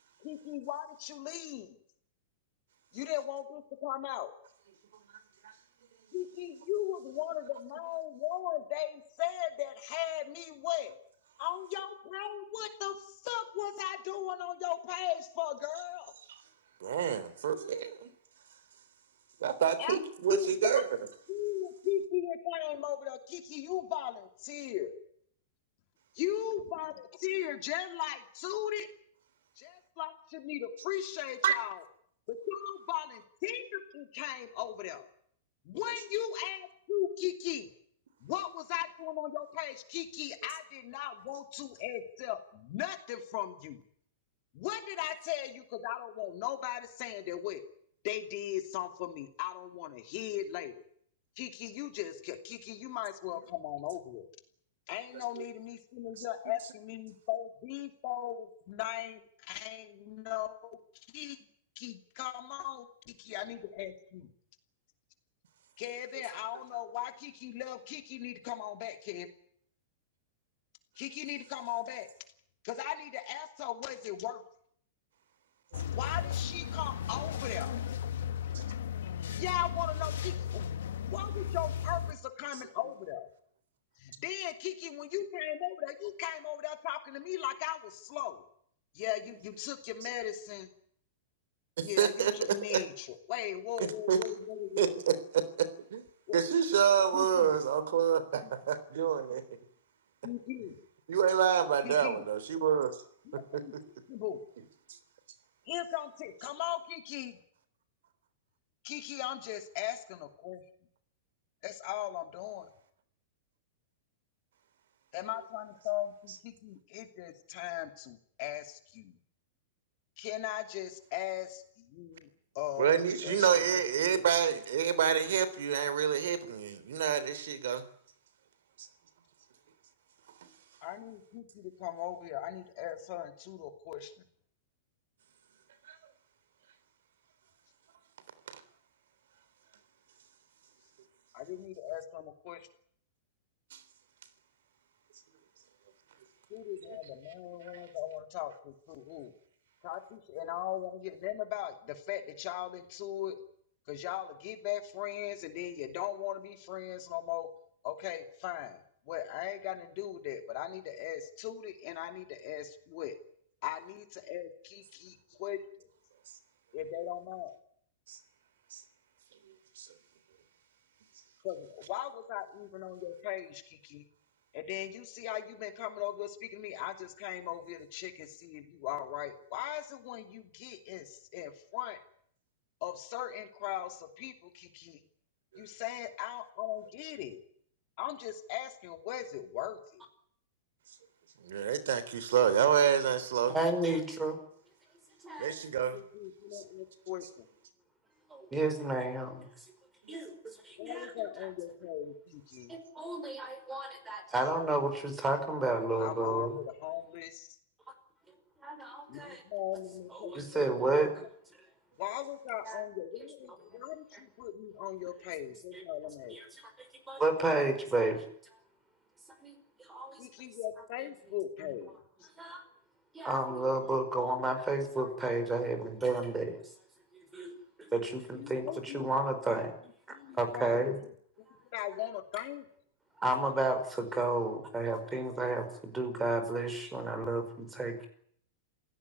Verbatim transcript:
Kiki, why did you leave? You didn't want this to come out. Kiki, you was one of the main ones they said that had me wet. On your page, what the fuck was I doing on your page for, girl? Damn, for real. I thought Kiki was your girl. Kiki came over there. Kiki, you volunteered. You volunteered just like Tootie, just like Shanita. Appreciate y'all. But you volunteered and came over there. When you asked you, Kiki, what was I doing on your page? Kiki, I did not want to accept nothing from you. What did I tell you? Because I don't want nobody saying that, wait, they did something for me. I don't want to hear it later. Kiki, you just, Kiki, you might as well come on over here. Ain't no need of me sitting here asking me for these folks' name. Ain't no Kiki. Come on, Kiki, I need to ask you. Kevin, I don't know why Kiki left. Kiki need to come on back, Kevin. Kiki need to come on back. Because I need to ask her, was it worth? Why did she come over there? Yeah, I want to know, Kiki, what was your purpose of coming over there? Then, Kiki, when you came over there, you came over there talking to me like I was slow. Yeah, you, you took your medicine. Yeah, you took nature. Wait, whoa, whoa, whoa, whoa. Yes, you sure was on Club doing it. Kiki. You ain't lying about Kiki. That one, though. She was. Here come, come on, Kiki. Kiki, I'm just asking a question. That's all I'm doing. Am I trying to solve you, Kiki? It is time to ask you. Can I just ask you? Uh, well, you, you know, everybody, everybody help you ain't really helping you. You know how this shit go. I need Kiki to come over here. I need to ask her and Tudo a question. I just need to ask them a question. Who is one of the main ones I want to talk to? Who? Tati, and I don't want to get nothing about the fact that y'all into it, because y'all will get back friends and then you don't want to be friends no more. Okay, fine. Well, I ain't got to do with that, but I need to ask Tootie and I need to ask what? I need to ask Kiki questions if they don't mind. Why was I even on your page, Kiki? And then you see how you been coming over here speaking to me. I just came over here to check and see if you all right. Why is it when you get in, in front of certain crowds of people, Kiki, you saying I don't, I don't get it? I'm just asking, was it worth it? Yeah, they think you slow. Your ass ain't slow. I neutral. There she go. Yes, ma'am. If only I wanted that. I don't know what you're talking about, Lord. I'm the homeless. I know, good. You said what? Why was I on your why did you put me on your page? What page, baby? Kiki, your Facebook page. Um, Love Book, go on my Facebook page. I haven't done that. But you can think what you want to think. Okay? I want to think. I'm about to go. I have things I have to do. God bless you, and I love you. Take it.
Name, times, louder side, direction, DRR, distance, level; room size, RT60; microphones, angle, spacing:
voice 1, 0.2-1.7 2.9-4.3 6.1-10.9 11.4-16.1 19.8-20.0 20.3-20.9 21.3-24.9 26.1-28.9 29.6-31.8 32.3-35.1 35.6-37.7 38.2-43.8 44.5-47.6 48.0-50.7 51.4-54.3 54.9-60.8 61.1-61.4 61.8-64.3 65.8-69.3 71.0-72.1 72.6-74.4 75.9-77.8 79.4-80.7 81.0-83.3 84.0-88.4 88.9-90.7 91.8-94.9 96.3-96.4 97.1-97.5 98.4-98.5 100.2-100.8 101.8-102.2 103.2-103.7 104.1-104.4 105.7-107.4 108.8-110.6 111.6-112.7 115.1-119.2 120.2-122.3 122.5-122.9 123.2-123.5 124.1-124.2 130.8-134.1 141.3-142.7 146.5-149.3 149.8-153.4 153.9-157.5 157.8-158.8 159.1-163.2 163.6-165.9 166.7-167.5 171.4-174.1 174.5-182.0 182.8-185.0 185.6-187.4 188.0-190.0 195.9-197.5 200.8-202.7 206.0-207.6 209.1-210.6 212.0-216.3 220.2-221.9 228.4-229.1 230.1-231.0 231.7-232.7, left 14 dB, 35° left, 7 dB, 2.8 m, -38 dB
voice 2, 16.8-18.1 19.4-20.8 31.4-31.6 55.4-55.5 75.7-75.8 78.5-78.6 91.8-92.8 93.8-94.2 94.8-96.1 96.3-99.4 101.1-103.0 103.3-103.8 122.8-127.9 128.8-128.9 135.9-136.0 143.7-143.8 168.1-168.2 168.7-168.8 169.8-169.9 191.4-193.6 195.4-196.0 196.5-196.6 200.0-200.2, right 8 dB, 80° right, 15 dB, 3.4 m, -28 dB
sound 1, 75.7-82.1, left 9 dB, 80° left, 1.2 m, -35 dB
voice 3, 193.5-194.4 195.2-195.6 198.3-199.5 200.1-201.1 202.7-206.6 208.6-209.4 210.2-211.1 212.6-212.8 215.7-215.8 216.3-216.5 217.1-218.2 219.4-220.2 222.4-222.6 223.1-226.6 227.1-227.5 227.9-229.7 230.4-231.0 233.2-238.1, right 2 dB, 5° right, 7 dB, 5.1 m, -32 dB
28.5 x 17.0 x 9.6 m, 0.64 s
supercardioid pair, 180°, 0 cm